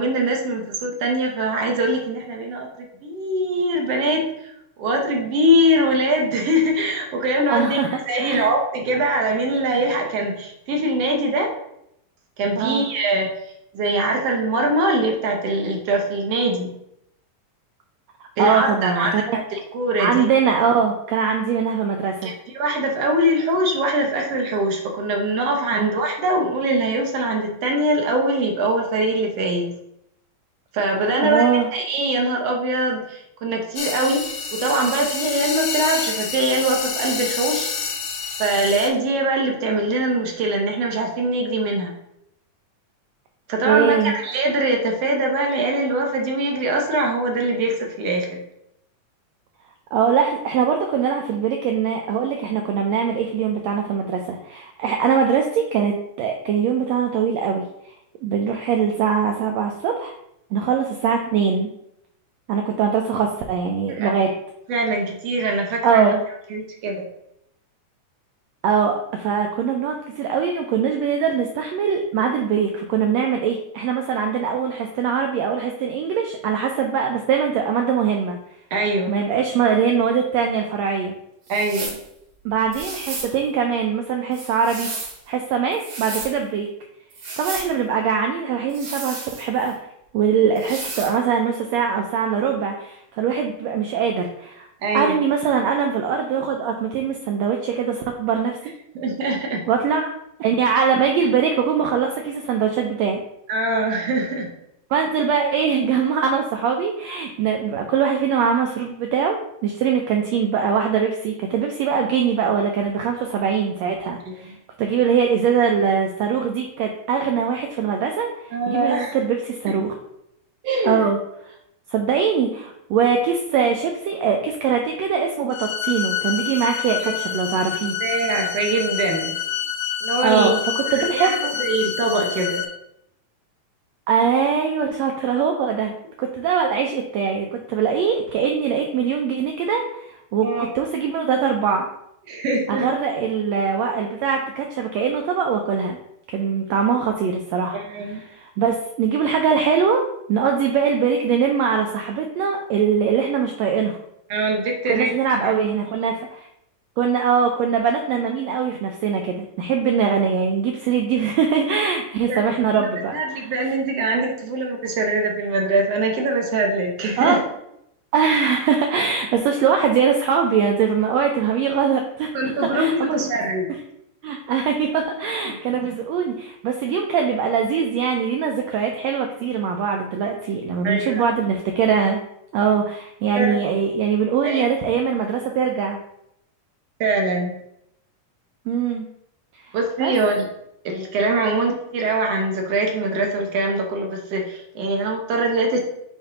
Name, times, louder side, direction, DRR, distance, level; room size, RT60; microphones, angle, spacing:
voice 1, 0.0-2.7 3.0-4.3 4.8-7.8 8.1-11.5 12.4-13.3 13.7-16.7 18.4-20.3 22.2-29.7 30.7-37.7 38.4-41.9 43.5-48.4 63.9-64.1 64.7-66.1 66.5-67.0 78.7-79.2 81.5-82.0 94.8-95.2 98.9-99.6 103.5-104.5 114.3-114.4 118.5-119.1 120.6-121.0 127.0-127.1 128.0-129.3 130.0-130.5 130.9-132.6 140.4-140.7 142.3-142.9 147.7-148.2 154.3-155.5 162.2-162.4 162.8-167.4 172.3-173.7 175.4-175.9 180.8-181.2 183.4-183.6 184.4-184.7 187.0-187.6 189.7-190.5 190.8-195.8, right 1 dB, 70° right, 2 dB, 1.5 m, -22 dB
voice 2, 7.5-8.5 12.6-12.8 18.4-19.4 20.0-22.3 25.7-25.9 31.1-31.7 43.6-44.1 49.9-57.9 58.2-60.1 60.5-61.7 62.5-64.3 65.8-66.2 68.6-78.4 79.1-81.1 82.4-84.9 85.3-86.7 87.4-89.7 90.1-94.7 94.9-98.7 99.7-100.1 100.4-103.2 104.9-119.9 120.8-121.2 121.4-121.5 121.9-127.9 130.2-131.5 134.1-135.9 136.2-141.9 142.7-146.0 146.3-150.0 150.3-154.0 154.9-156.5 157.0-163.5 167.2-167.4 168.1-172.3 172.7-173.2 174.2-182.2 182.5-186.0 188.7-189.0 189.7-190.1, right 7 dB, 90° right, 3 dB, 1.5 m, -22 dB
sound 1, 33.8-38.9, left 5 dB, 70° left, 1.8 m, -28 dB
sound 2, 81.5-82.0 82.7-83.3 84.3-85.2 85.7-86.3 87.1-87.7 88.7-89.7 90.6-91.2, right 3 dB, 50° right, 1.5 m, -33 dB
sound 3, 125.5-132.7, left 9 dB, 90° left, 2.4 m, -27 dB
7.2 x 2.7 x 5.3 m, 0.78 s
omnidirectional pair, 3.7 m